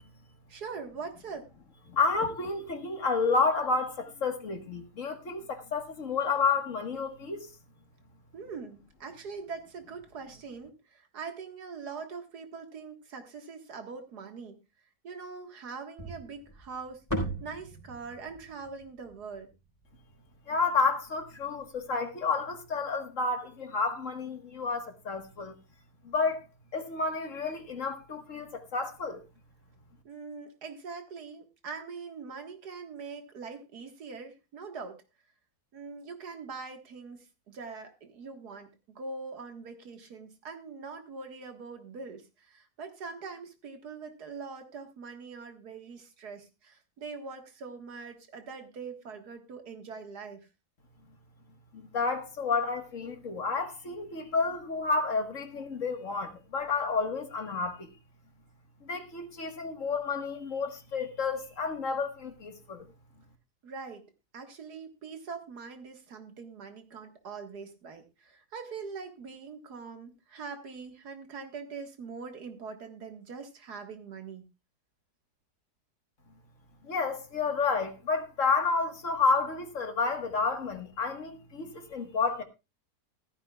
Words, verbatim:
Sure, what's up? I have been thinking a lot about success lately. Do you think success is more about money or peace? Hmm, actually, that's a good question. I think a lot of people think success is about money. You know, having a big house, nice car, and traveling the world. Yeah, that's so true. Society always tell us that if you have money, you are successful. But is money really enough to feel successful? Mm, exactly. I mean, money can make life easier, no doubt. Mm, you can buy things that you want, go on vacations, and not worry about bills. But sometimes people with a lot of money are very stressed. They work so much uh, that they forget to enjoy life. That's what I feel too. I have seen people who have everything they want but are always unhappy. They keep chasing more money, more status, and never feel peaceful. Right. Actually, peace of mind is something money can't always buy. I feel like being calm, happy, and content is more important than just having money. Yes, you're right. But then also, how do we survive without money? I mean, peace is important.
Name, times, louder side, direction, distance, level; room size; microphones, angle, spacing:
voice 1, 0.5-1.5 8.3-14.6 15.0-19.5 30.1-35.0 35.7-37.2 37.5-50.4 63.6-64.0 64.3-74.5, right 5 dB, 85° right, 2.2 m, -43 dB
voice 2, 1.9-7.5 20.5-25.6 26.0-26.4 26.7-29.2 51.7-57.9 58.8-62.8 76.8-82.4, left 4 dB, 55° left, 1.9 m, -30 dB
sound 1, 16.0-20.3, right 1 dB, 10° left, 4.0 m, -38 dB
15.5 x 14.0 x 2.4 m
omnidirectional pair, 1.6 m